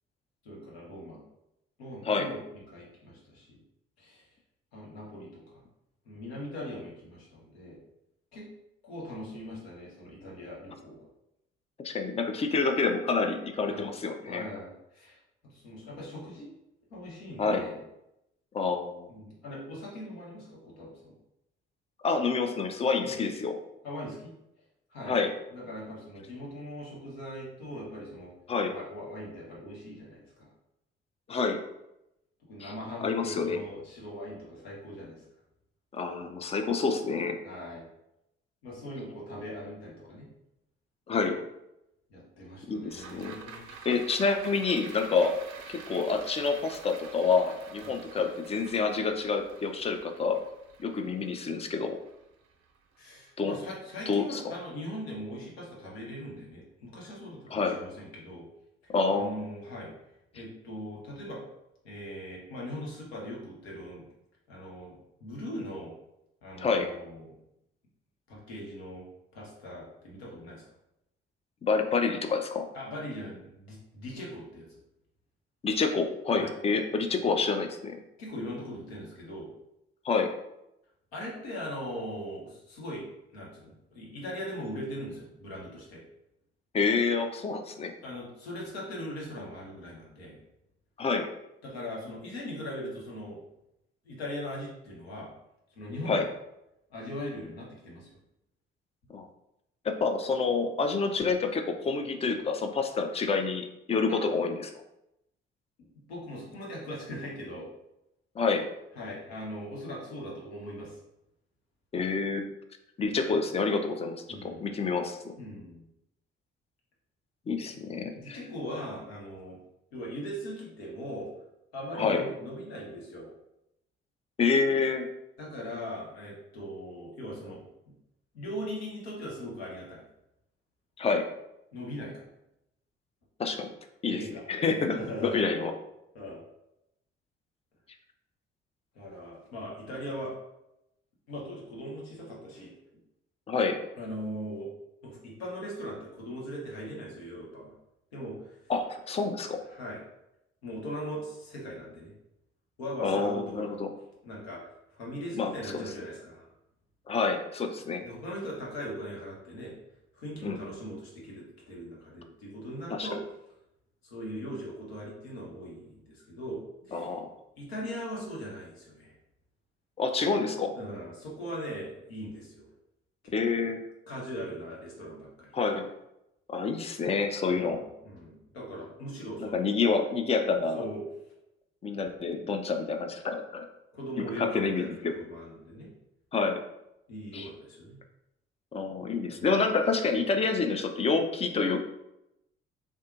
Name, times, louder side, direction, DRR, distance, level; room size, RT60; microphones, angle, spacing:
voice 1, 0.4-1.2 1.8-3.6 4.0-4.3 4.7-5.4 6.1-7.8 8.3-8.5 8.8-11.0 13.7-13.8 14.3-15.2 15.4-16.5 16.9-17.8 19.1-21.2 23.0-23.2 23.8-24.3 24.9-25.2 25.5-28.4 28.7-30.5 32.4-35.2 37.4-37.9 38.6-40.3 42.1-43.7 47.8-48.0 53.0-58.5 58.8-59.9 60.3-61.4 61.8-64.0 64.5-65.9 66.4-67.3 68.3-69.0 69.3-70.6 72.7-74.8 76.4-76.5 78.2-79.5 81.1-83.1 83.3-86.0 88.0-90.4 91.6-93.4 94.0-95.3 95.7-96.3 96.9-98.2 104.1-104.2 106.1-107.7 108.9-111.0 114.3-114.7 115.3-115.9 118.1-119.6 119.9-121.3 121.7-123.3 125.4-127.6 128.3-130.0 131.7-132.3 134.1-134.4 134.9-135.6 136.1-136.4 138.9-140.3 141.3-142.7 144.0-144.7 145.0-147.7 148.1-148.6 149.7-150.0 150.6-152.1 152.8-153.8 154.2-156.5 158.0-159.7 160.1-163.2 164.0-167.2 167.6-169.1 170.7-172.7 173.2-173.3 174.1-175.5 177.5-179.7 180.7-181.0 183.9-185.9 187.1-188.0 189.3-189.5, equal, 75° left, -4 dB, 0.9 m, -40 dB
voice 2, 11.8-14.4 17.4-17.7 18.5-19.1 22.0-23.5 25.1-25.3 28.5-28.7 31.3-31.6 32.6-32.7 33.0-33.6 35.9-37.4 41.1-41.4 42.7-43.4 43.8-45.4 45.7-50.4 50.8-52.0 53.4-53.5 54.1-54.4 57.5-57.8 58.9-59.4 66.6-66.9 71.6-72.7 75.6-78.0 80.0-80.3 86.7-87.9 91.0-91.3 96.1-96.3 99.1-99.3 99.8-104.7 108.4-108.7 111.9-112.5 113.0-115.3 117.5-118.4 122.0-122.2 124.4-125.1 131.0-131.3 133.4-133.7 134.0-134.2 134.5-135.7 143.5-143.8 148.7-149.6 153.0-153.9 155.4-155.8 157.1-158.0 160.4-160.6 162.9-163.1 166.9-167.3 170.0-170.7 173.3-173.8 175.5-175.9 176.5-177.8 179.4-180.8 181.8-183.7 184.4-185.2 186.3-186.6 187.3-187.5 188.7-191.8, left 4 dB, 20° left, 6 dB, 0.4 m, -28 dB
sound 1, 42.9-53.4 53.8-53.9, right 5 dB, 55° right, 0.5 m, -49 dB
3.5 x 2.6 x 2.4 m, 0.86 s
figure-of-eight pair, 40°, 31 cm